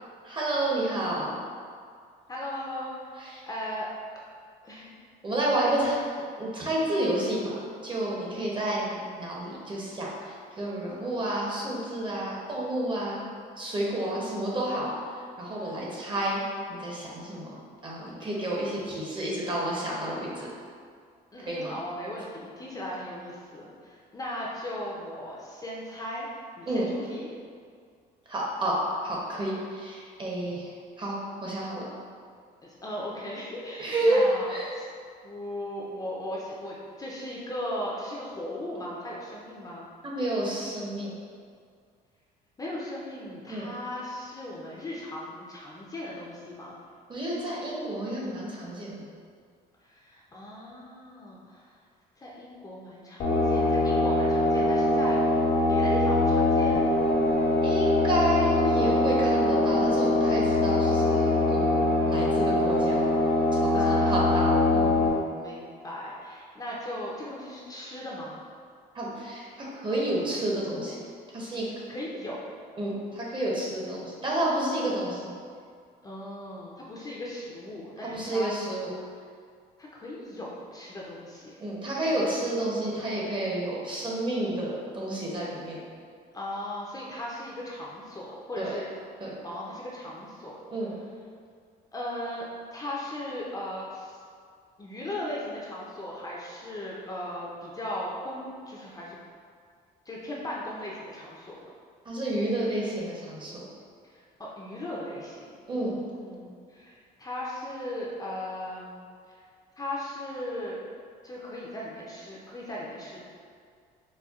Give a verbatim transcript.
Hello，你好，h e l l o h e l l o 呃，我们来玩一个猜嗯猜字游戏吧。就你可以在脑里就想一个人物啊、数字啊、动物啊、水果啊，什么都好，然后我来猜你在想什么，然后你可以给我一些提示，一直到我想的为止，可嗯，以吗？好，没问题，听起来很有意思。那就我先猜，你先嗯，出题。好哦，好，可以。诶，好，我想好了。呃，OK，那我我我我，这是一个这是一个活物吗？它有生命吗？它没有生命。没有生命，嗯。它是我们日常常见的东西吗？我觉得在英国应该蛮常见的。啊，在英国蛮常见，在英国蛮常见，但是在别的地方不常见。应该也会看得到，但是我不太知道是嗯哪一个国家，超级好大。嗯，啊，明白。那就这个东西是吃的吗？它它可以有吃的东西，它是一可以有。嗯，它可以有吃的东西，但是它不是一个东西，嗯，它不是一个食物，但是它不是一个它食物。它可以有吃的东西。嗯，它可以有吃的东西，它也可以有生命的东西在里面。啊，所以它是一个场所，或者对是，对。哦，它是个场所。嗯。呃，它是呃娱乐类型的场所，还是呃比较公，就是还是这个偏办公类型的场所呢？它是娱乐类型的场所。哦，娱乐类型。嗯。嗯，它是呃，它是就是可以在里面吃，可以在里面吃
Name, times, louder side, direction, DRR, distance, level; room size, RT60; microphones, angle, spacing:
voice 1, 0.2-1.4 3.2-3.4 5.2-6.0 6.4-13.2 13.6-14.9 15.1-16.4 16.7-17.6 17.8-20.5 21.4-21.8 26.7-26.9 28.3-31.9 33.8-34.8 40.0-41.1 43.5-43.7 47.1-49.1 57.6-63.2 63.5-64.9 68.9-71.0 71.3-71.7 72.8-75.3 78.0-78.9 81.6-85.8 88.6-88.8 89.2-89.3 90.7-90.9 102.0-103.6 105.7-106.0, right 1 dB, 30° right, -4 dB, 0.7 m, -30 dB
voice 2, 2.3-3.1 3.4-3.9 4.6-4.9 15.6-16.0 21.3-27.3 32.8-34.9 35.2-39.9 42.6-46.8 49.8-51.7 52.2-55.2 55.7-56.8 63.7-64.5 65.3-68.4 71.6-72.4 76.0-78.5 79.8-81.5 86.3-88.9 89.4-90.6 91.9-92.5 92.7-94.1 94.8-99.2 100.1-101.6 104.0-109.1 109.8-110.8 111.2-113.2, left 1 dB, 20° left, -4 dB, 0.4 m, -37 dB
sound 1, 53.2-65.1, left 2 dB, 65° left, 0.8 m, -23 dB
4.1 x 2.1 x 2.4 m, 2.1 s
cardioid pair, 110°, 17 cm